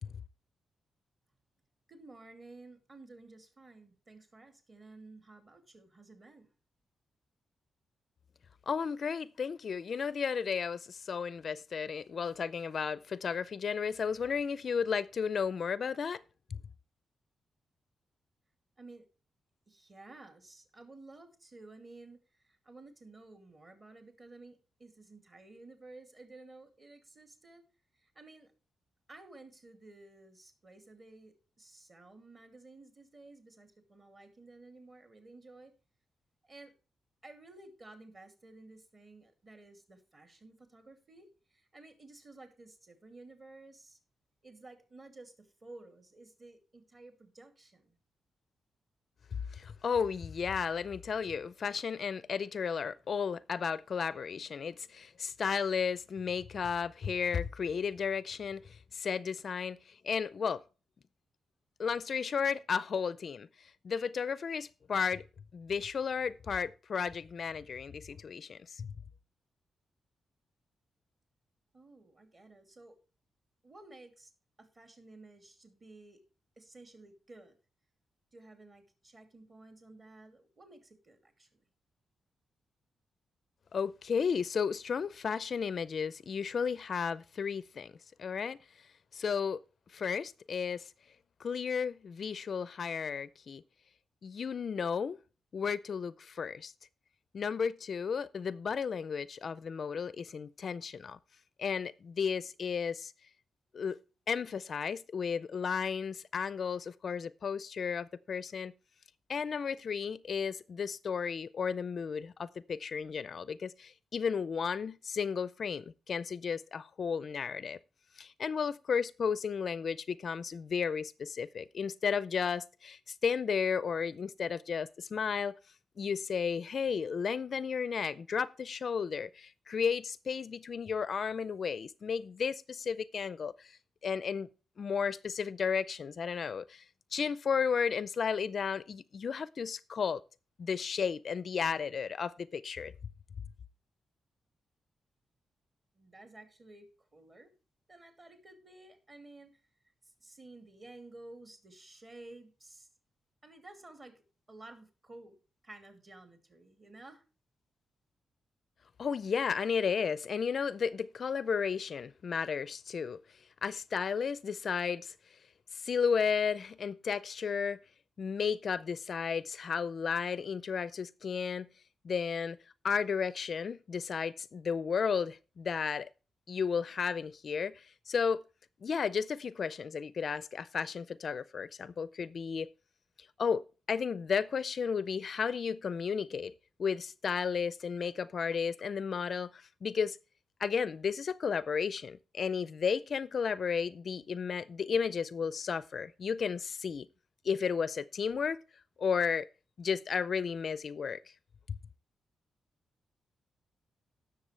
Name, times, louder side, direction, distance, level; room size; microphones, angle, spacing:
voice 1, 1.9-6.5 18.8-19.0 19.7-22.2 22.4-27.6 27.9-28.5 29.1-35.7 36.4-36.7 37.2-44.0 44.4-48.0 71.7-73.0 73.6-74.3 74.6-76.2 76.6-77.6 78.3-81.6 145.9-147.5 147.9-149.5 150.2-152.9 153.4-154.1 154.5-155.4 155.6-157.2, right 2 dB, 30° right, 2.7 m, -54 dB
voice 2, 8.7-16.2 16.5-16.6 49.5-60.6 61.8-63.5 63.8-65.2 65.5-68.9 83.7-87.9 88.2-88.6 89.1-89.6 89.9-90.9 91.4-93.6 94.2-95.2 95.5-96.7 97.3-101.2 101.6-103.1 103.7-104.0 104.3-108.7 109.3-117.8 118.2-125.6 126.0-133.8 134.0-134.5 134.8-136.8 137.1-140.2 140.6-142.9 159.0-163.2 163.6-165.1 165.7-167.8 168.2-171.7 172.0-172.6 172.8-176.1 176.5-178.4 178.8-182.7 183.4-183.6 183.9-186.5 186.8-190.2 190.6-197.1 197.4-198.6 199.0-199.5 199.8-201.2, left 6 dB, 50° left, 0.4 m, -33 dB
17.5 x 6.8 x 3.2 m
wide cardioid pair, 140°, 0 cm